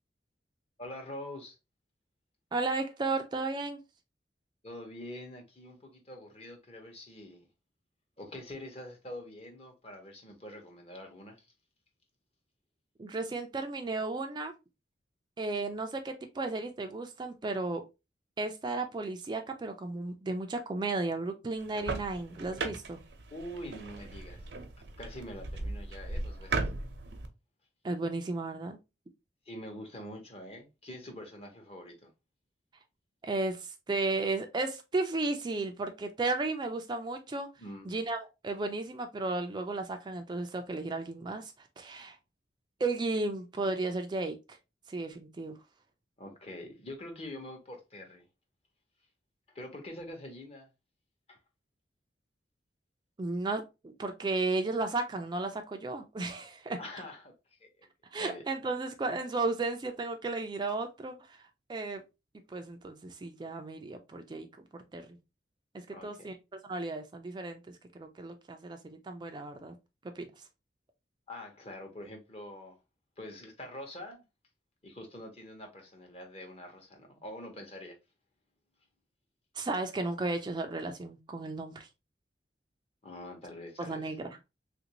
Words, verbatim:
Hola Rose, Hola Víctor, ¿todo bien? ¿todo bien? Aquí un poquito aburrido, quería ver si... ¿O qué series has estado viendo para ver si me puedes recomendar alguna? Recién terminé una, eh, no sé qué tipo de series te gustan, pero esta era policíaca, pero como de mucha comedia, Brooklyn noventa y nueve, ¿lo has visto? Uy, no me digas. Casi me la termino ya, ¿eh? Dos veces. Es buenísima, ¿verdad? Sí, me gusta mucho, ¿eh? ¿Quién es tu personaje favorito? Este, es, es difícil porque Terry me gusta mucho, Mm, Gina es buenísima, pero luego la sacan, entonces tengo que elegir a alguien más. Y podría ser Jake, sí, definitivo. ok, yo creo que yo me voy por Terry. ¿Pero por qué sacas a Gina? No, porque ellos la sacan, no la saco yo. Ah, ok, ok, está bien. Entonces, cua- en su ausencia tengo que elegir a otro. eh, y pues entonces sí, ya me iría por Jake o por Terry. Es que todos Ok. tienen personalidades tan diferentes que creo que es lo que hace la serie tan buena, ¿verdad? ¿Qué opinas? Ah, claro, por ejemplo, pues está Rosa y justo no tiene una personalidad de una rosa, ¿no? O uno pensaría. Sabes que nunca había hecho esa relación con el nombre. Ah, tal vez, tal Rosa vez. Negra.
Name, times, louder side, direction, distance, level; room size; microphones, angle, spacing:
voice 1, 0.8-1.6 4.6-7.5 8.2-11.4 23.3-24.4 25.0-26.6 29.5-32.1 37.6-37.9 46.2-48.3 49.5-50.7 51.3-51.4 56.8-57.3 57.6-57.9 58.2-58.4 65.9-66.3 71.3-72.8 73.2-74.2 74.8-78.0 83.0-84.0, left 1 dB, 35° left, 0.9 m, -45 dB
voice 2, 2.5-3.8 13.0-14.5 15.4-17.8 18.4-23.0 27.8-28.8 33.2-37.5 37.8-42.2 42.8-44.6 44.9-45.6 53.2-56.8 58.1-62.0 62.5-64.5 64.7-65.2 65.7-66.3 66.6-69.7 70.0-70.4 79.5-81.9 83.8-84.4, right 3 dB, 25° right, 0.3 m, -34 dB
sound 1, 21.5-27.3, right 3 dB, 80° right, 0.7 m, -37 dB
3.3 x 2.5 x 2.8 m
head